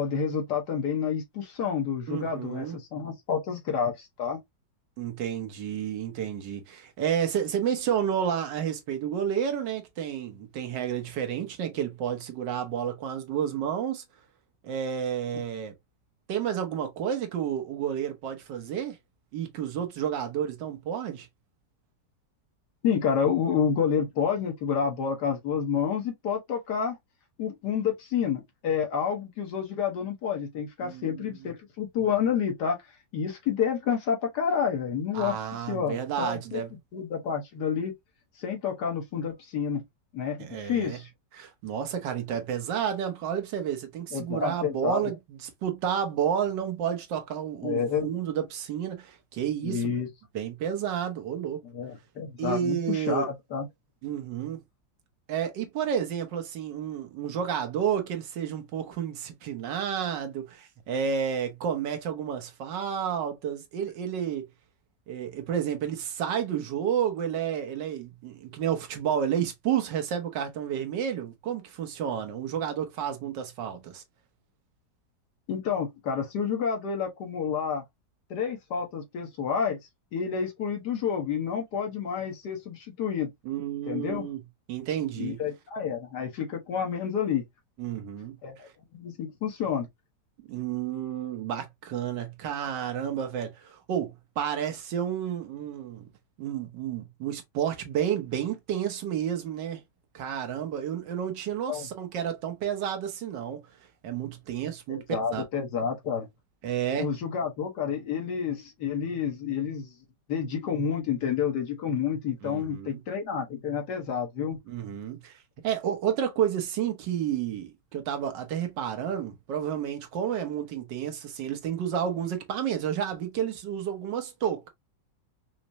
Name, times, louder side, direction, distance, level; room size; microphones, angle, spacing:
voice 1, 0.0-4.4 22.8-27.0 27.4-32.8 33.1-36.6 36.9-37.9 38.4-39.8 40.1-41.1 44.1-45.0 47.6-48.1 49.6-50.1 51.6-53.7 75.5-77.8 78.3-79.8 80.1-83.3 83.9-84.3 85.2-87.4 88.4-89.9 101.7-101.9 104.9-106.3 107.0-109.9 110.3-114.6, left 7 dB, 70° left, 1.6 m, -29 dB
voice 2, 2.1-2.8 5.0-14.0 14.6-15.7 16.3-19.0 19.3-21.3 30.8-31.3 35.1-36.7 40.4-41.0 41.3-50.0 50.3-51.6 52.4-53.3 54.0-54.6 55.3-64.5 65.1-74.0 83.4-84.4 84.7-85.4 87.8-88.4 90.4-96.1 96.4-99.8 100.1-103.6 104.0-105.0 105.3-105.4 106.6-107.1 112.4-113.0 114.7-124.7, right 9 dB, 90° right, 1.5 m, -31 dB
5.0 x 2.0 x 2.7 m
omnidirectional pair, 1.9 m